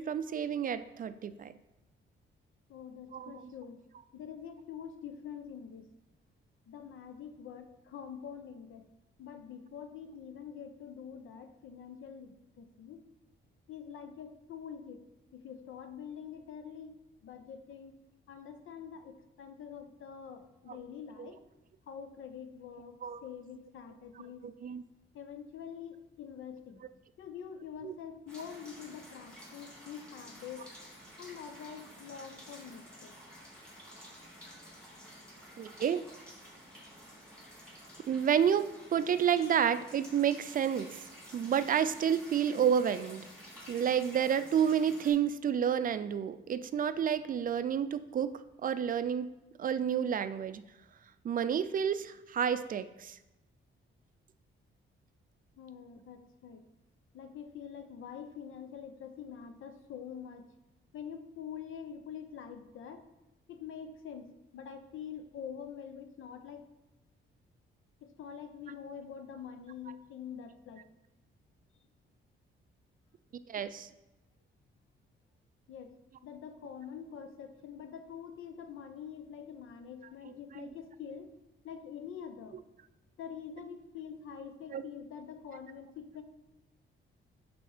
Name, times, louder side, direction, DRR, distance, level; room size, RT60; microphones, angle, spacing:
voice 1, 0.0-1.6 3.1-3.5 20.7-20.8 21.2-21.3 23.0-23.2 24.4-24.8 27.8-27.9 35.6-36.1 38.1-41.0 41.3-43.3 43.7-49.3 49.6-50.6 51.2-53.2 73.5-73.9 80.5-80.7 84.7-84.8, right 8 dB, 40° right, 12 dB, 0.4 m, -30 dB
voice 2, 2.7-3.8 4.1-5.9 6.7-8.9 9.2-13.0 13.7-15.0 15.3-17.0 17.2-18.0 18.3-21.4 21.9-24.5 25.1-26.8 27.2-30.7 31.2-33.1 55.6-56.6 57.1-60.5 60.9-63.0 63.5-66.7 68.0-70.8 73.5-73.7 75.7-75.9 76.2-81.3 81.6-82.6 83.2-86.2, left 7 dB, 75° left, 8 dB, 0.8 m, -45 dB
sound 1, 28.3-45.1, equal, 5° left, 2.8 m, -52 dB
6.7 x 4.3 x 6.6 m, 0.99 s
wide cardioid pair, 150°, 21 cm